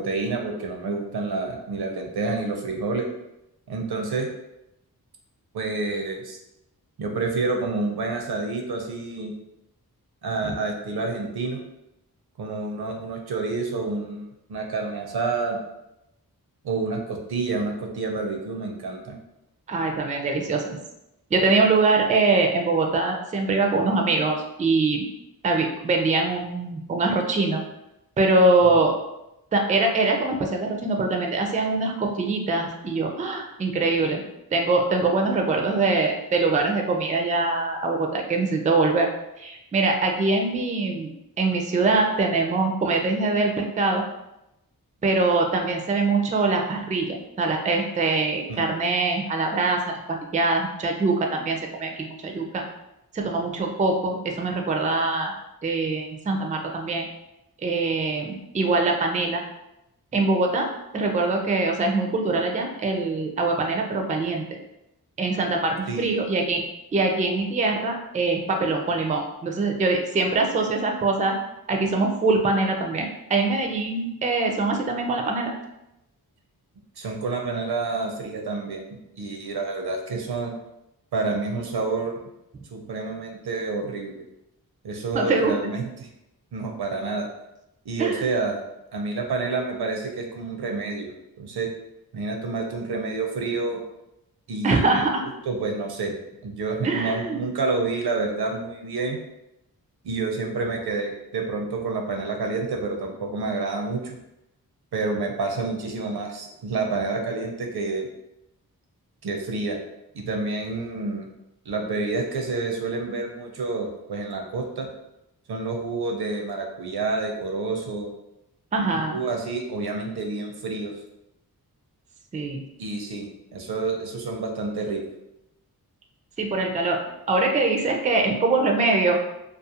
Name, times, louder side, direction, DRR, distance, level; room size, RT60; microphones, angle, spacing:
voice 1, 0.0-3.1 3.7-4.3 5.5-6.4 7.0-9.3 10.2-11.6 12.4-15.6 16.6-19.2 48.5-48.8 65.9-66.1 77.0-78.8 79.1-80.5 81.1-82.2 82.7-84.2 84.8-86.1 86.5-87.3 87.9-88.6 88.9-91.1 91.4-91.7 92.1-93.8 94.5-95.1 95.4-96.1 96.4-99.2 100.0-104.2 104.9-108.1 109.2-109.8 110.1-111.3 111.7-114.9 115.5-118.1 119.1-120.9 122.8-123.3 123.5-125.0, right 3 dB, 80° right, 2 dB, 0.6 m, -28 dB
voice 2, 19.7-20.8 21.3-25.0 25.4-27.6 28.2-28.9 29.5-34.2 34.5-39.1 39.4-41.1 41.4-44.0 45.0-49.8 50.1-52.6 53.1-55.4 55.6-57.1 57.6-59.4 60.1-64.4 65.2-66.6 66.9-71.3 71.7-75.5 85.1-85.6 88.0-88.3 94.6-95.2 96.8-97.4 118.7-119.2 122.3-122.6 126.4-127.0 127.3-129.2, right 3 dB, 20° right, 2 dB, 0.3 m, -23 dB
2.4 x 2.3 x 2.7 m, 0.88 s
wide cardioid pair, 70°, 38 cm